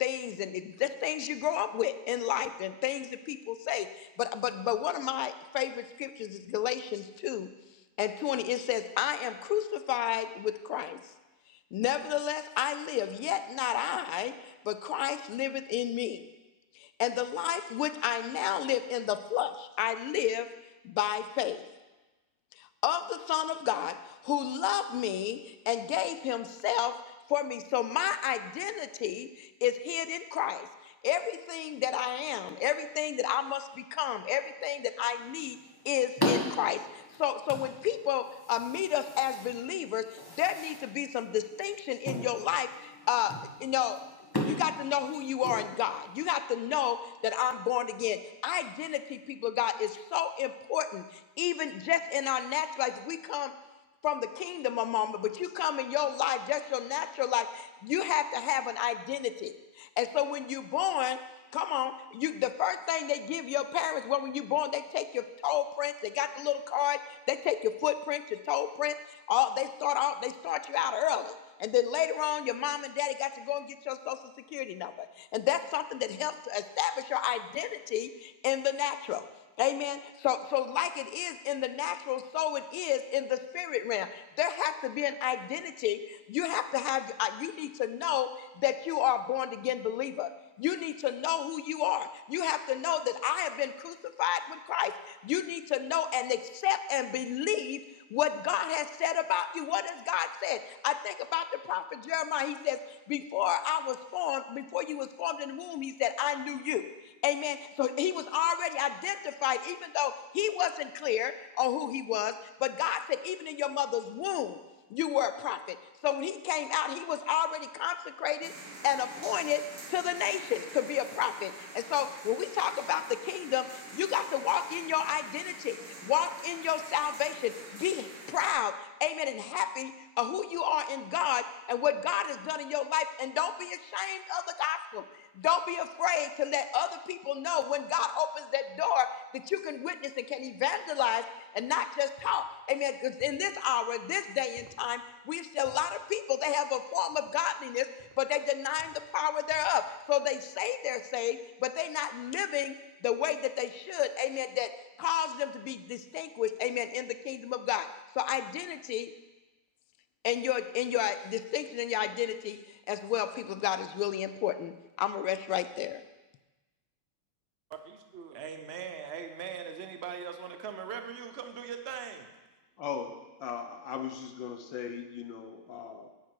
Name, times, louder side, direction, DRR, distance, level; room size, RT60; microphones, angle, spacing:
voice 1, 0.0-7.5 8.0-11.1 11.7-16.3 16.7-20.5 20.8-21.7 22.6-35.6 35.8-44.1 44.4-53.6 54.0-79.3 79.6-106.9 107.2-114.6 114.9-118.5 118.8-147.9 148.2-159.1 160.2-166.0, left 12 dB, 90° left, 13 dB, 1.5 m, -31 dB
sound 1, 35.2-46.3, left 1 dB, 15° left, 1.0 m, -38 dB
sound 2, 118.4-128.5, right 1 dB, 50° right, 3.2 m, -46 dB
sound 3, 142.2-142.4 143.2-143.5 144.6-144.8 145.6-145.9 147.1-147.4 148.0-148.2 148.8-149.1 149.5-149.8, right 3 dB, 30° right, 1.4 m, -56 dB
voice 2, 167.8-172.3, right 7 dB, 75° right, 7 dB, 0.6 m, -40 dB
voice 3, 172.8-176.1, left 8 dB, 65° left, 7 dB, 1.5 m, -38 dB
10.5 x 8.8 x 4.7 m, 1.1 s
omnidirectional pair, 2.3 m